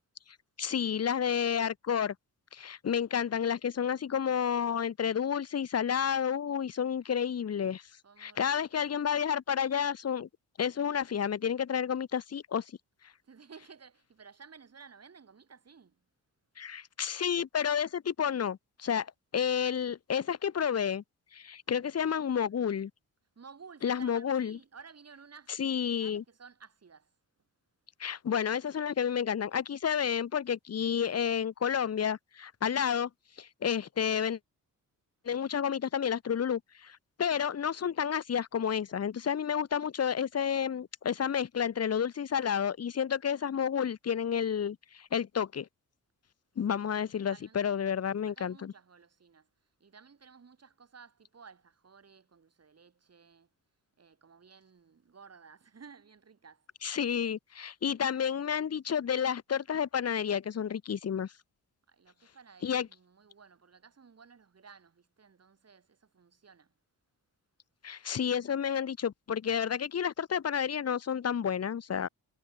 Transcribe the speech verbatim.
Sí, las de Arcor. Me encantan las que son así como entre dulce y salado. Uy, son increíbles. Son Cada vez que deliciosas. alguien va a viajar para allá, son, eso es una fija. Me tienen que traer gomitas sí o sí. Y pero allá en Venezuela no venden gomitas, sí. Sí, pero de ese tipo no. O sea, el, esas que probé, creo que se llaman mogul. Mogul, sí, Las las mogul. conocí. Ahora vinieron unas especiales Sí, que son ácidas. bueno, esas son las que a mí me encantan. Aquí se ven porque aquí en Colombia, al lado, este, venden muchas gomitas también, las Trululú, pero no son tan ácidas como esas. Entonces a mí me gusta mucho ese, mm, esa mezcla entre lo dulce y salado y siento que esas mogul tienen el, el toque, vamos a decirlo así, Totalmente. pero de verdad me Acá hay encantan. muchas golosinas. Y también tenemos muchas cosas tipo alfajores con dulce de leche, eh, como bien gordas, bien ricas. Sí, y también me han dicho de las tortas de panadería que son riquísimas. Ay, lo que es Y panadería es aquí, muy bueno, porque acá son buenos los granos, ¿viste? Entonces eso funciona. sí, eso me han dicho, porque de verdad que aquí las tortas de panadería no son tan buenas, o sea,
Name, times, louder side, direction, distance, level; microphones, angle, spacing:
voice 1, 0.6-2.1 2.5-7.8 8.2-10.3 10.6-12.6 16.6-21.0 21.3-22.9 23.8-24.6 25.6-26.2 28.0-33.1 33.4-34.4 35.2-45.7 46.6-48.7 56.8-61.3 62.6-62.9 67.8-72.1, left 8 dB, 45° left, 1.1 m, -30 dB
voice 2, 8.0-8.9 13.2-16.0 23.4-25.6 26.0-27.1 46.7-49.5 49.8-53.5 54.0-56.7 61.9-66.7, right 5 dB, 45° right, 6.3 m, -55 dB
cardioid pair, 105°, 36 cm